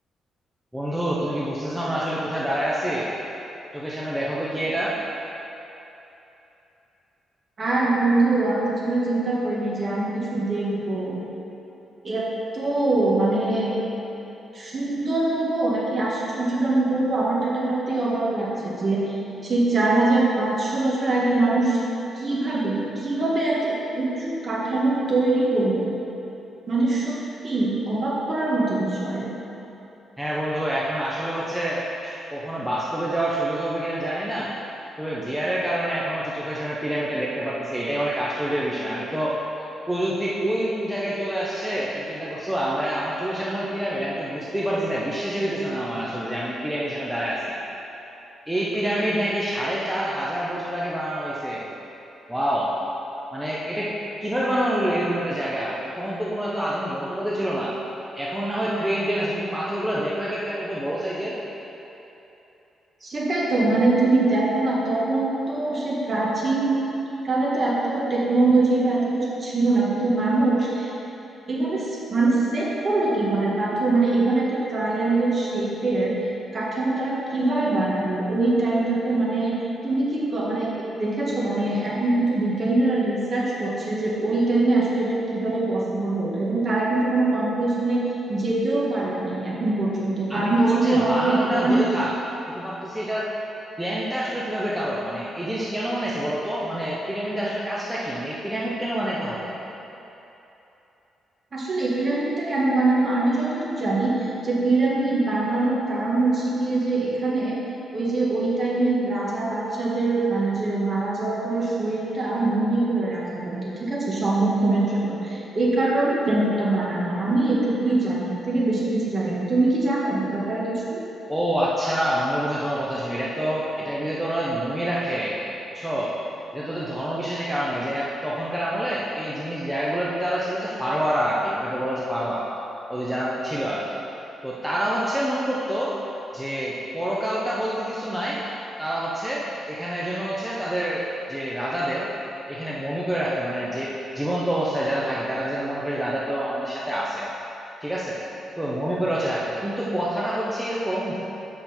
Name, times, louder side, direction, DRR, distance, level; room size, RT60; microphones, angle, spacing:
voice 1, 0.7-3.1 3.7-5.0 30.2-34.5 35.0-39.4 39.9-47.6 48.5-51.6 52.3-52.7 53.3-54.0 54.2-57.7 58.1-61.4 90.3-92.1 92.5-93.3 93.8-99.5 121.3-125.4 125.7-126.1 126.5-132.5 132.9-133.9 134.4-136.0 136.3-138.4 138.8-142.1 142.5-147.3 147.8-148.2 148.6-151.2, right 1 dB, 5° right, -6 dB, 0.8 m, -27 dB
voice 2, 7.6-11.2 12.0-12.3 12.5-13.8 14.5-19.0 19.4-21.8 22.2-25.9 26.7-27.2 27.4-29.3 63.0-66.9 67.2-70.9 71.5-76.1 76.5-79.5 79.8-88.0 88.3-91.8 101.5-107.6 107.9-121.0, right 2 dB, 35° right, -5 dB, 1.7 m, -23 dB
7.9 x 5.8 x 4.4 m, 3.0 s
cardioid pair, 125°, 0 cm